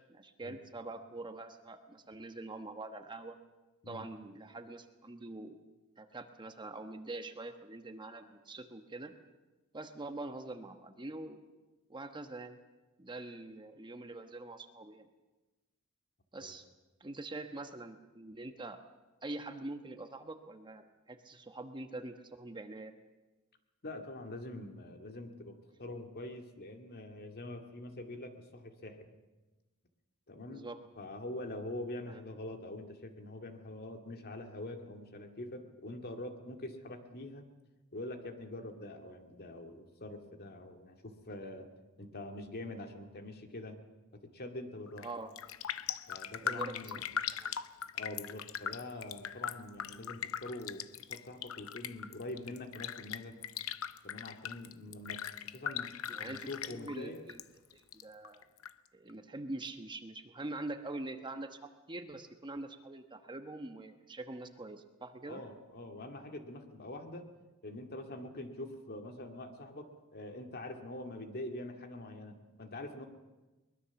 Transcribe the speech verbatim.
من الاشكال، سواء بقى كوره بقى، سواء مثلا ننزل نقعد مع بعض على القهوه. طبعا مم. لحد مثلا عنده كبت مثلا او متضايق شويه فبينزل معانا بنبسطه وكده، بس بنقعد بقى نهزر مع بعضينا و... وهكذا يعني. ده ال- اليوم اللي بنزله مع صحابي يعني. حلو. بس انت شايف مثلا ان انت اي حد ممكن يبقى صاحبك، ولا حته الصحاب دي انت لازم تختارهم بعناية؟ لا طبعا لازم لازم تبقى بتختارهم كويس، لان زي ما في مثل بيقول لك الصاحب ساحب. تمام. بالظبط. فهو لو هو بيعمل حاجه غلط، او انت شايف ان هو بيعمل حاجه غلط مش على هواك او مش على كيفك وانت قربت، ممكن يسحبك ليها ويقول لك يا ابني جرب ده او اعمل ده او اتصرف في ده، او يعني شوف آه، انت مش جامد عشان ما تعملش كده، فتتشد انت بالراحه. اه، فده طبعا. بالظبط. اه بالظبط. فده طبعا يعني لازم تختاره، تختار صاحبك ويكون قريب منك ونفس دماغك. تمام. عشان لما خصوصا يعني انت بتشوفه بتحب ال... متضايق. ال... ما تحب، مش مش مش مهم عندك قوي ان يبقى عندك صحاب كتير، بس يكون عندك صحاب انت حاببهم وشايفهم ناس كويسه، صح كده؟ اه اه. واهم حاجه الدماغ تبقى واحده، لان انت مثلا ممكن تشوف مثلا واحد صاحبك، آه، انت عارف ان هو لما بيتضايق بيعمل حاجه معينه، فانت عارف ان هو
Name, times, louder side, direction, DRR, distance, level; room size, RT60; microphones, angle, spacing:
voice 1, 0.1-3.4 3.9-5.6 6.0-9.1 9.7-11.4 11.9-12.6 13.0-15.1 16.3-16.6 17.0-18.8 19.2-22.9 30.5-30.8 32.1-32.2 45.0-45.3 46.4-46.9 47.4-47.5 56.1-57.4 57.7-58.4 58.9-65.4, right 2 dB, 20° right, 7 dB, 1.1 m, -44 dB
voice 2, 23.8-29.1 30.3-30.7 31.0-37.4 37.9-41.7 42.0-43.8 44.2-45.1 46.1-47.0 47.9-53.3 54.0-55.2 55.5-55.9 56.2-57.2 65.3-67.3 67.6-73.1, left 1 dB, 45° left, 5 dB, 2.1 m, -44 dB
Raindrop, 44.9-45.1 45.4-57.4 57.7-58.7 59.1-59.2, left 8 dB, 70° left, 0.7 m, -40 dB
23.0 x 20.5 x 7.1 m, 1.1 s
head